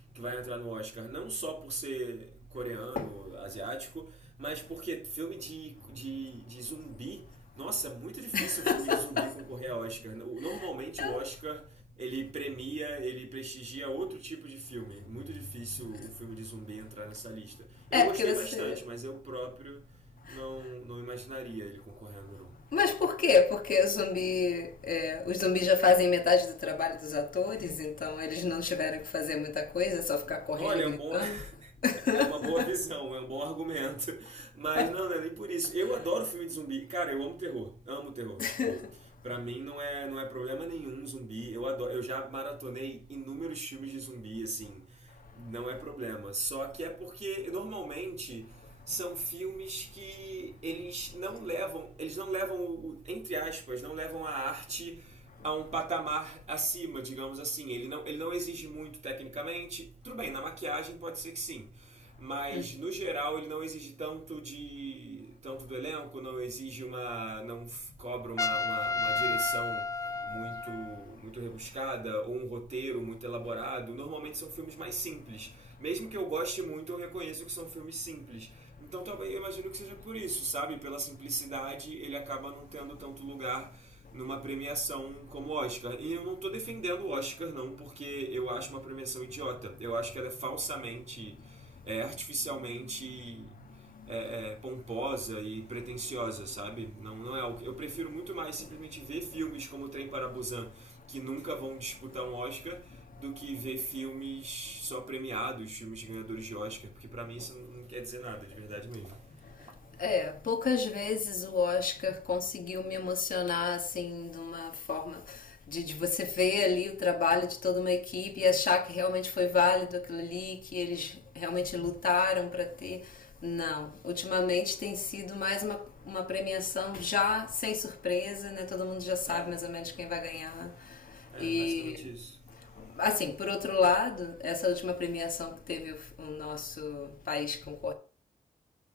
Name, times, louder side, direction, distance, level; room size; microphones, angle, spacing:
voice 1, 0.1-7.3 7.6-11.7 12.0-17.5 17.9-19.8 20.3-22.5 30.6-31.7 32.1-48.5 48.9-69.9 70.2-93.5 94.1-109.2 109.6-109.7 129.3-129.5 131.3-132.4, right 2 dB, 50° right, 3.0 m, -38 dB
voice 2, 8.3-9.3 11.0-11.2 17.9-18.8 20.3-20.4 22.7-31.4 31.8-32.7 34.8-34.9 38.4-38.8 62.5-62.6 93.9-94.1 110.0-123.1 123.4-132.1 132.8-137.9, left 5 dB, 70° left, 1.5 m, -30 dB
Trumpet, 68.4-71.1, left 3 dB, 20° left, 0.4 m, -32 dB
8.2 x 5.7 x 5.2 m
wide cardioid pair, 80°, 15 cm